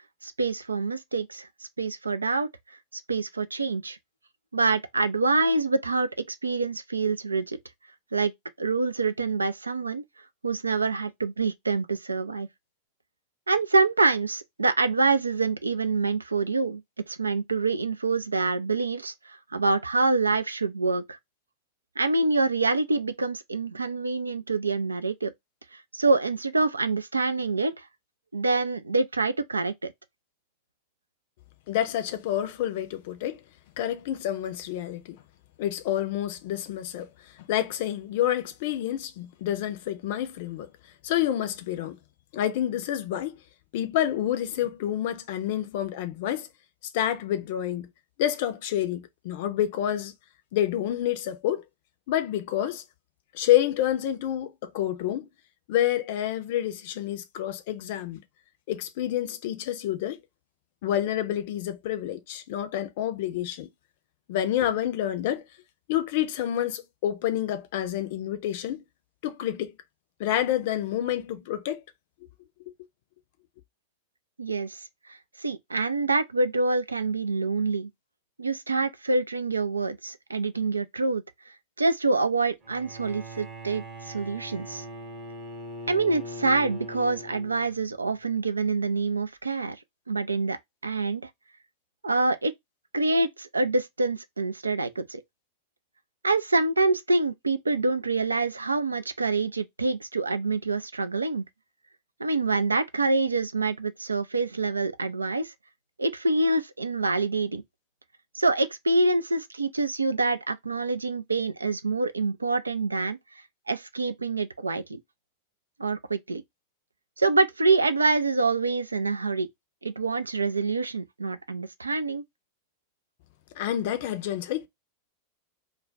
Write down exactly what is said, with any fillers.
Space for mistakes, space for doubt, space for change. But advice without experience feels rigid, like rules written by someone who's never had to break them to survive. And sometimes the advice isn't even meant for you, it's meant to reinforce their beliefs about how life should work. I mean, your reality becomes inconvenient to their narrative. So instead of understanding it, then they try to correct it. That's such a powerful way to put it, correcting someone's reality. It's almost dismissive, like saying, your experience doesn't fit my framework, so you must be wrong. I think this is why people who receive too much uninformed advice start withdrawing. They stop sharing, not because they don't need support, but because sharing turns into a courtroom where every decision is cross examined. Experience teaches you that vulnerability is a privilege, not an obligation. When you haven't learned that, you treat someone's opening up as an invitation to critique rather than movement to protect. Yes. See, and that withdrawal can be lonely. You start filtering your words, editing your truth, just to avoid unsolicited solutions. I mean, it's sad because advice is often given in the name of care, but in the end, uh, it creates a distance instead, I could say. I sometimes think people don't realize how much courage it takes to admit you're struggling. I mean, when that courage is met with surface level advice, it feels invalidating. So, experiences teaches you that acknowledging pain is more important than escaping it quietly or quickly. So, but free advice is always in a hurry. It wants resolution, not understanding. And that urgency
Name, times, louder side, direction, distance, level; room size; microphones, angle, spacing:
voice 1, 0.2-1.5 1.8-2.5 3.1-4.0 4.5-7.6 8.1-8.3 8.6-10.0 10.4-12.5 13.5-16.8 17.1-21.2 22.0-25.3 25.7-27.8 28.3-29.9 74.4-74.8 75.1-77.9 78.4-81.2 81.8-84.8 85.9-89.8 90.1-91.2 92.0-92.5 92.9-95.2 96.2-101.4 102.2-105.5 106.0-107.6 108.3-113.2 113.7-115.0 115.8-116.4 117.2-119.5 119.8-122.2, right 3 dB, 80° right, 0.3 m, -26 dB
voice 2, 31.7-33.4 33.8-35.2 35.6-37.1 37.4-40.7 41.0-42.0 42.3-43.4 43.7-46.5 46.9-47.9 48.2-50.1 50.5-51.6 52.1-52.8 53.3-55.3 55.7-58.2 58.7-60.2 60.8-63.7 64.3-65.4 65.9-68.8 69.2-69.7 70.2-71.8 123.6-124.7, left 12 dB, 50° left, 0.4 m, -28 dB
Bowed string instrument, 82.6-87.9, equal, 30° right, 0.8 m, -41 dB
2.2 x 2.1 x 3.8 m
figure-of-eight pair, 90°, 0 cm